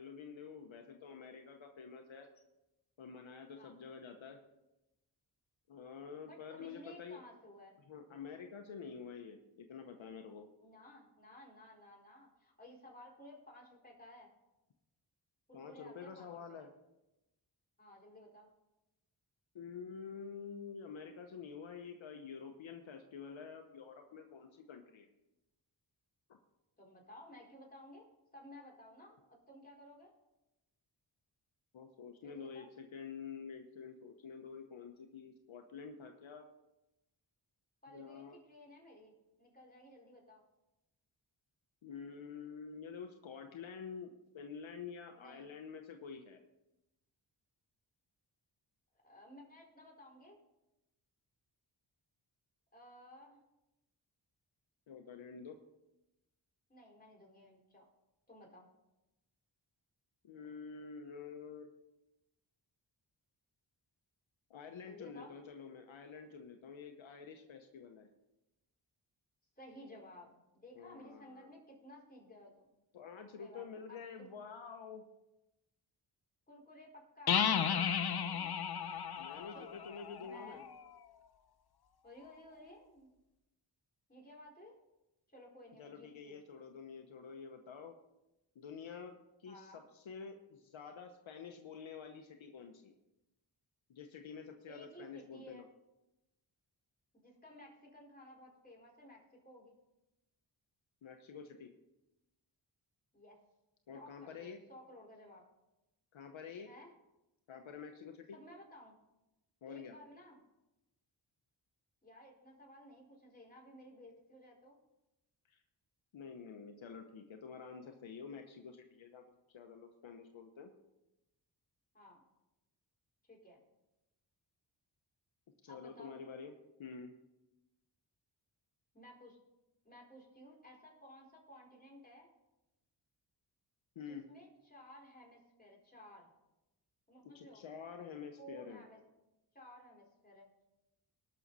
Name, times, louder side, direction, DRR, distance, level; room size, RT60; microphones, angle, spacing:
voice 1, 0.0-2.3 3.0-4.4 5.7-7.2 7.9-10.5 15.5-16.7 19.5-25.1 26.3-26.4 31.7-36.5 37.9-38.4 41.8-46.4 54.9-55.6 60.2-61.7 64.5-68.1 70.7-71.5 72.9-75.0 79.2-80.6 85.8-88.0 88.5-92.9 93.9-95.7 101.0-101.7 103.9-104.6 106.1-106.7 107.5-108.4 109.6-110.0 115.5-115.6 116.1-120.7 125.6-126.5 126.8-127.1 133.9-134.3 137.2-138.8, left 6 dB, 75° left, 5 dB, 1.0 m, -48 dB
voice 2, 6.2-7.7 10.6-14.3 15.5-16.3 17.8-18.5 26.8-28.1 28.3-30.1 32.2-32.7 37.8-39.1 39.4-40.4 45.2-45.5 49.0-50.4 52.7-53.4 56.7-57.9 58.3-58.7 64.9-65.3 69.6-72.7 73.4-74.3 76.5-78.0 78.3-78.5 79.5-79.9 80.2-80.6 82.0-83.1 84.1-84.8 85.3-86.4 89.5-89.8 94.7-95.6 97.2-99.7 103.1-103.4 103.9-105.4 106.6-106.9 108.3-109.0 109.7-110.4 112.0-114.8 121.9-122.2 123.3-123.6 125.7-126.2 128.9-129.4 129.8-132.3 134.1-136.3 137.1-137.6 138.4-139.0 139.5-140.5, left 1 dB, 20° left, -3 dB, 4.5 m, -56 dB
sound 1, 77.3-80.9, left 7 dB, 50° left, 0.8 m, -34 dB
18.5 x 6.4 x 4.1 m, 0.95 s
cardioid pair, 60°, 47 cm